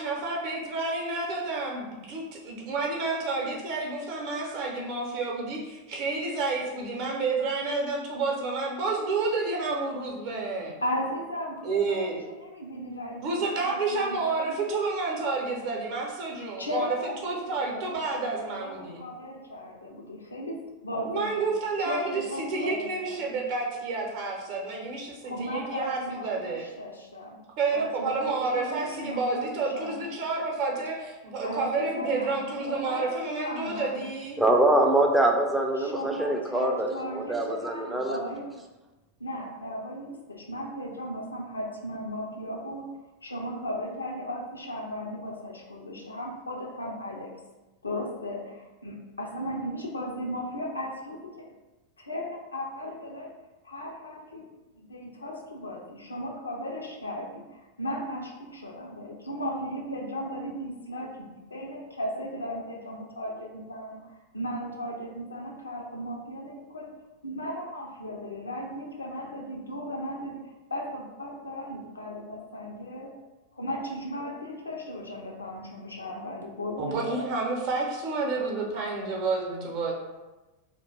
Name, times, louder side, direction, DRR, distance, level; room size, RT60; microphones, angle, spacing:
voice 1, 0.0-10.7 11.6-12.2 13.2-17.0 17.2-19.0 21.0-26.7 27.6-34.4 76.8-79.9, right 3 dB, 45° right, -1 dB, 0.6 m, -30 dB
voice 2, 10.8-14.6 16.6-21.5 21.8-23.3 25.2-27.4 27.7-29.4 29.7-30.1 31.4-34.0 35.8-38.6 39.2-42.9 43.2-47.3 47.8-51.4 52.0-53.3 53.6-54.4 54.7-64.0 64.3-66.9 67.2-73.1 73.6-77.3, equal, 75° left, 0 dB, 0.4 m, -36 dB
voice 3, 34.4-38.2, right 1 dB, 5° right, 2 dB, 0.3 m, -24 dB
2.3 x 2.1 x 3.2 m, 1.1 s
figure-of-eight pair, 90°, 0 cm